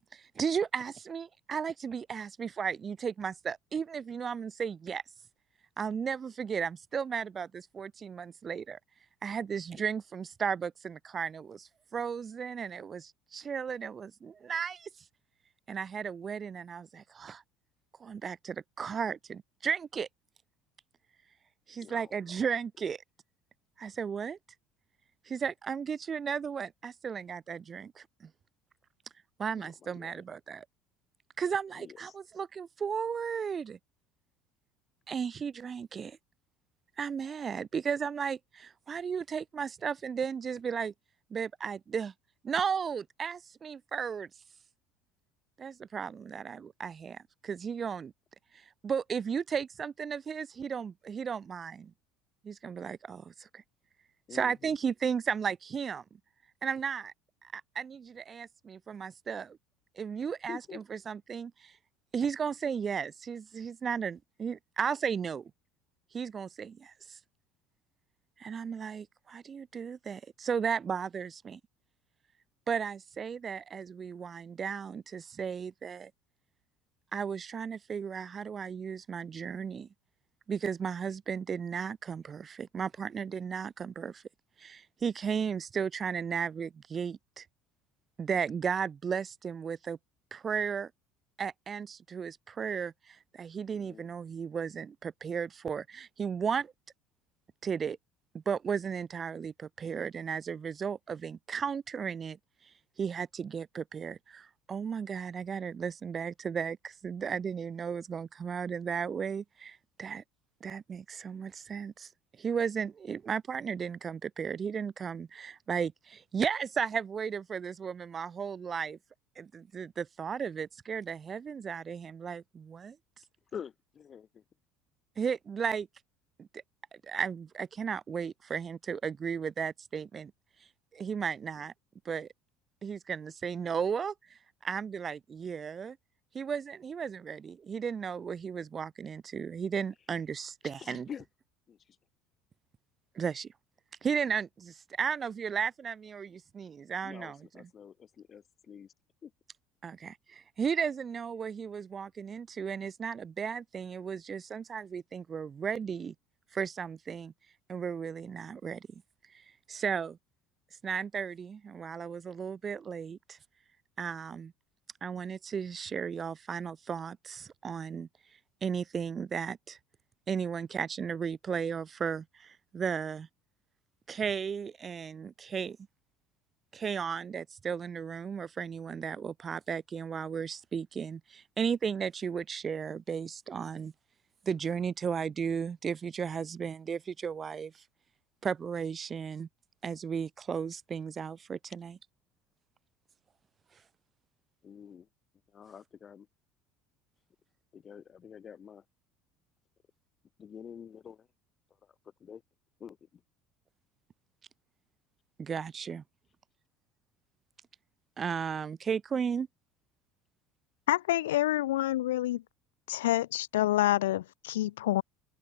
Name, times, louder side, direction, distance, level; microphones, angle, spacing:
voice 1, 0.1-5.0 5.8-8.8 9.2-14.9 15.7-17.4 18.0-20.1 21.7-23.0 23.8-24.4 25.3-28.3 29.4-30.6 31.4-33.8 35.1-36.2 37.0-40.9 41.3-42.1 42.4-44.3 45.6-48.1 48.5-51.9 52.4-53.6 54.3-56.0 56.6-57.1 57.4-59.6 60.0-61.7 62.1-65.5 66.1-67.2 68.4-71.6 72.7-76.1 77.1-79.9 80.5-84.2 84.6-87.5 88.2-90.0 90.3-90.9 91.4-96.7 97.6-98.0 98.3-102.4 103.0-110.2 110.6-112.1 112.4-119.0 119.4-123.0 125.2-125.9 126.4-126.6 126.9-130.3 130.9-131.7 132.1-132.3 132.8-136.0 136.3-141.1 143.2-143.5 144.0-147.7 149.8-156.1 156.5-157.3 157.7-159.0 159.3-160.2 160.8-163.4 164.0-164.5 165.0-168.1 168.6-169.8 170.3-173.3 174.1-175.8 176.7-183.9 184.5-187.8 188.4-189.5 189.8-192.0 205.4-206.0 208.2-209.5, right 6 dB, 30° right, 0.4 m, -35 dB
voice 2, 21.8-22.1 29.6-30.2 31.8-32.0 54.3-54.7 60.5-60.8 93.8-94.1 123.5-124.4 140.8-141.2 141.7-141.8 147.0-148.9 149.2-149.3 194.6-195.1 195.5-196.3 197.7-198.8 200.4-201.3 202.2-202.4 202.8-203.0, left 7 dB, 35° left, 1.0 m, -46 dB
voice 3, 210.9-212.4 212.9-215.0, left 15 dB, 70° left, 0.4 m, -27 dB
figure-of-eight pair, 65°, 0 cm